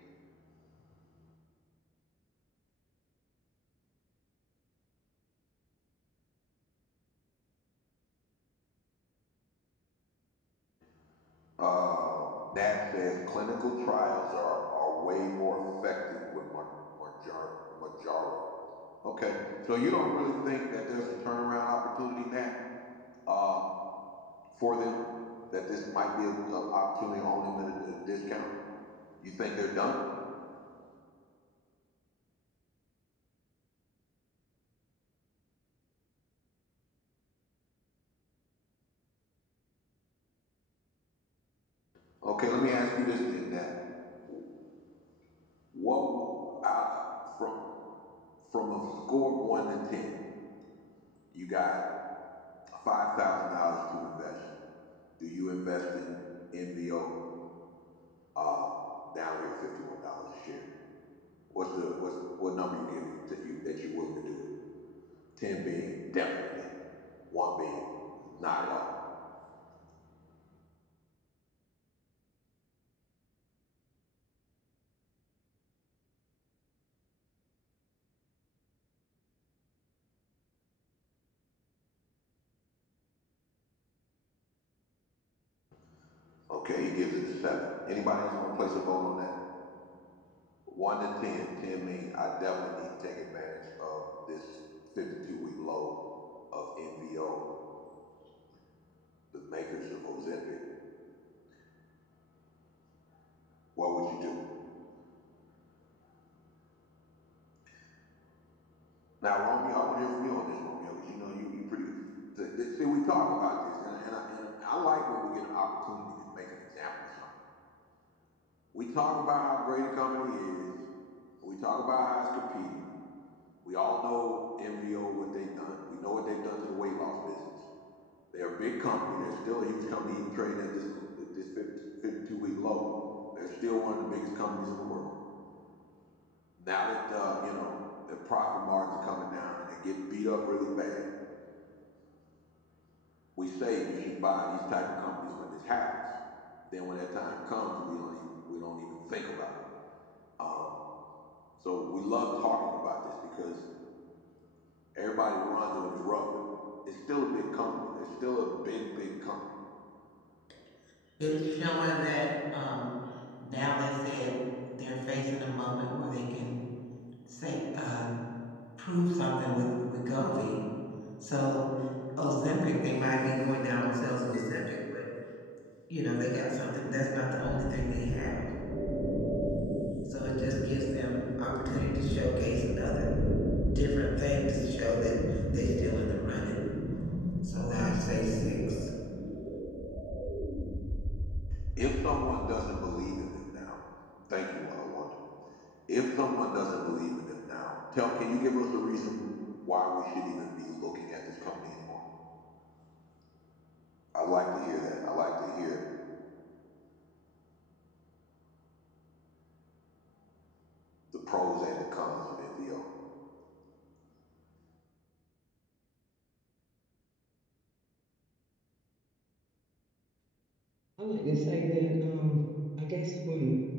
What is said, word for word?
Um, Nat says clinical trials are, are way more effective with Mar- Marjar- Marjaro. Okay, so you don't really think that there's a turnaround opportunity, Nat, uh, for them? That this might be an opportunity to own them at a, a discount? You think they're done? Okay, let me ask you this then, Nat. What w- out from from a score of one to ten, you got five thousand dollars to invest. Do you invest in N V O uh, down here at fifty one dollars a share? What's the what's what number you give it that you that you're willing to do it? Ten being definitely, one being not at all. Okay, he gives it a seven. Anybody else want to place a vote on that? One to ten. Ten means I definitely need to take advantage of this fifty-two week low of N V O, the makers of Ozempic. What would you do? Now, Romeo, I want to hear from you on this, Romeo, because you know you you pretty good. Th- th- See, we talk about this, and and I, and I like when we get an opportunity to make an example of something. We talk about how great a company is. We talk about how it's competing. We all know N V O, what they've done. We know what they've done to the weight loss business. They're a big company. They're still a huge company, even trading at this this fifty-two week low. They're still one of the biggest companies in the world. Now that uh, you know their profit margins are coming down and they're getting beat up really bad, we say you should buy these type of companies when this happens. Then when that time comes, we don't even we don't even think about it. Um, so we love talking about this because everybody runs when it's rough, but it's still a big company. They're still a big, big company. It's showing that um, now they said they're facing a moment where they can say uh, prove something with Wegovy. So Ozempic, they might be going down on sales of Ozempic, but you know they got something. That's not the only thing they have. So it just gives them opportunity to showcase another different thing to show that they still in the running. So I'd say six. If someone doesn't believe in them now, thank you, uh, Wanda. If someone doesn't believe in them now, tell can you give us a reason why we should even be looking at this company anymore? I'd like to hear that. I'd like to hear. The pros and the cons of N V O. I like to say that um, I guess from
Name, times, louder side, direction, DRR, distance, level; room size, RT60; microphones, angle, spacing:
voice 1, 11.6-16.6 17.0-18.4 19.0-22.5 23.3-23.7 24.6-25.0 25.5-28.5 29.2-30.0 42.2-43.7 44.3-44.4 45.7-46.3 46.6-47.0 47.4-47.6 48.5-50.1 51.3-51.9 52.9-54.5 55.2-56.2 56.5-57.1 58.4-58.8 59.1-60.6 61.5-64.4 65.4-66.7 67.3-67.8 68.3-68.9 86.5-89.3 90.7-94.6 95.0-95.9 96.5-97.4 99.3-100.6 103.8-104.3 107.7-107.9 109.2-111.9 112.4-117.3 118.7-120.7 121.4-122.8 123.7-127.6 128.3-131.7 132.0-132.9 133.3-135.1 136.6-137.7 138.1-141.1 143.4-146.1 146.7-149.6 150.4-150.7 151.6-153.6 154.9-156.4 156.9-159.4 191.8-193.8 194.3-195.1 195.9-199.3 199.6-202.0 204.1-205.8 211.1-212.9, left 3 dB, 50° left, -1 dB, 0.3 m, -33 dB
voice 2, 161.2-162.9 163.4-164.3 164.7-166.6 167.3-168.1 168.8-170.6 171.2-175.1 175.9-178.5 180.1-183.1 183.6-186.6 187.4-188.9, left 1 dB, 80° left, -3 dB, 1.1 m, -32 dB
sound 1, 177.4-192.9, equal, 85° right, 1.0 m, -34 dB
voice 3, 221.0-222.4 222.8-223.5, right 1 dB, 25° right, 0 dB, 0.5 m, -30 dB
5.5 x 2.2 x 4.2 m, 2.3 s
head